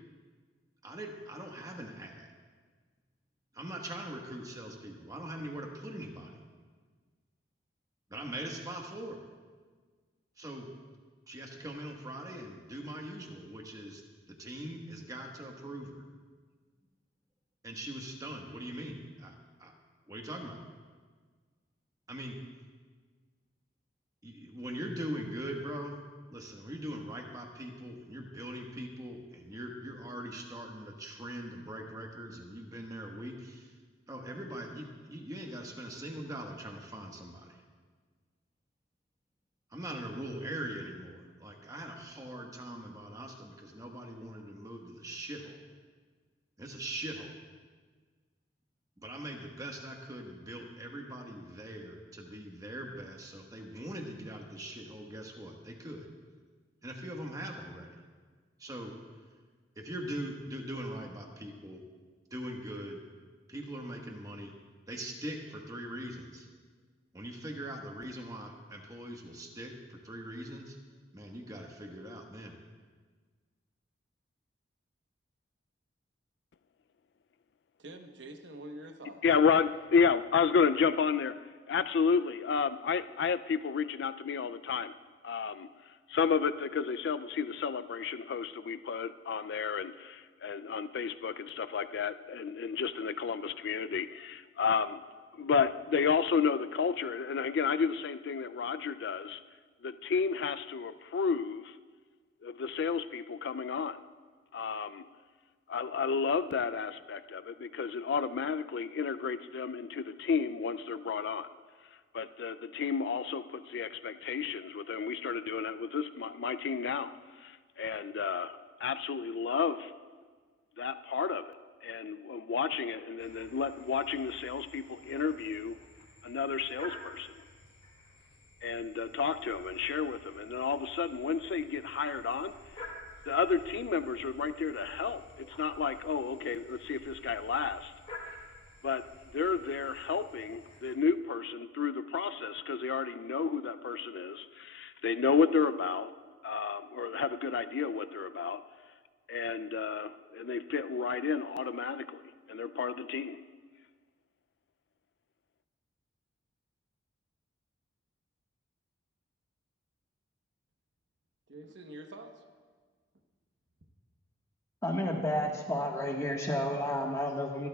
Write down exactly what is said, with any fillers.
I didn't I don't have an ad. I'm not trying to recruit salespeople. I don't have anywhere to put anybody. But I made a spot for her. So she has to come in on Friday and do my usual, which is the team has got to approve her. And she was stunned. What do you mean? I, I, what are you talking about? I mean, when you're doing good, bro, listen, when you're doing right by people, and you're building people, and you're you're already starting a trend to break records, and you've been there a week, bro, everybody, you, you ain't got to spend a single dollar trying to find somebody. I'm not in a rural area anymore. Like, I had a hard time in Valdosta because nobody wanted to move to the shithole. It's a shithole. But I made the best I could and built everybody there to be their best. So if they wanted to get out of this shithole, guess what? They could. And a few of them have already. So if you're do, do, doing right by people, doing good, people are making money, they stick for three reasons. When you figure out the reason why employees will stick for three reasons, man, you got it figured out then. Tim, Jason, what are your thoughts? Yeah, Rod, yeah, I was going to jump on there. Absolutely. Um, I, I have people reaching out to me all the time. Um, some of it because they seldom see the celebration posts that we put on there and, and on Facebook and stuff like that, and, and just in the Columbus community. Um, but they also know the culture. And again, I do the same thing that Roger does. The team has to approve of the salespeople coming on. Um, I, I love that aspect of it because it automatically integrates them into the team once they're brought on. But uh, the team also puts the expectations with them. We started doing that with this my, my team now, and uh, absolutely love that part of it. And watching it, and then, then let, watching the salespeople interview another salesperson and uh, talk to them and share with them. And then all of a sudden, once they get hired on, the other team members are right there to help. It's not like, oh, okay, let's see if this guy lasts. But they're there helping the new person through the process because they already know who that person is. They know what they're about, uh, or have a good idea of what they're about. And uh, and they fit right in automatically, and they're part of the team. Jason, your thoughts? I'm in a bad spot right here, so um, I don't know if we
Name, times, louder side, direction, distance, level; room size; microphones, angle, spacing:
voice 1, 0.8-2.3 3.5-6.4 8.1-9.2 10.4-10.7 11.3-14.0 14.3-16.0 17.6-19.7 20.1-20.6 22.1-22.4 24.2-26.0 26.3-33.7 34.1-37.6 39.7-45.6 46.6-47.4 49.0-56.1 56.8-58.0 58.6-58.9 59.8-61.8 62.3-63.0 63.5-64.5 64.9-66.5 67.1-70.8 71.1-72.6, right 1 dB, 20° right, 1.4 m, -42 dB
voice 2, 77.8-79.2 161.5-162.4, right 1 dB, 75° right, 1.0 m, -46 dB
voice 3, 79.2-81.3 81.7-85.0 85.2-85.7 86.1-95.0 95.3-99.4 99.8-101.7 102.4-104.0 104.5-105.1 105.7-111.5 112.1-117.1 117.4-118.5 118.8-119.9 120.8-121.4 121.8-125.8 126.2-127.3 128.6-132.5 133.3-137.9 138.8-139.0 139.3-146.1 146.4-148.6 149.3-152.2 152.5-153.4, left 6 dB, 65° left, 0.4 m, -31 dB
sound 1, 123.2-141.0, left 2 dB, 30° left, 2.0 m, -51 dB
voice 4, 164.8-167.7, left 1 dB, 15° left, 1.4 m, -31 dB
26.5 x 12.5 x 2.3 m
head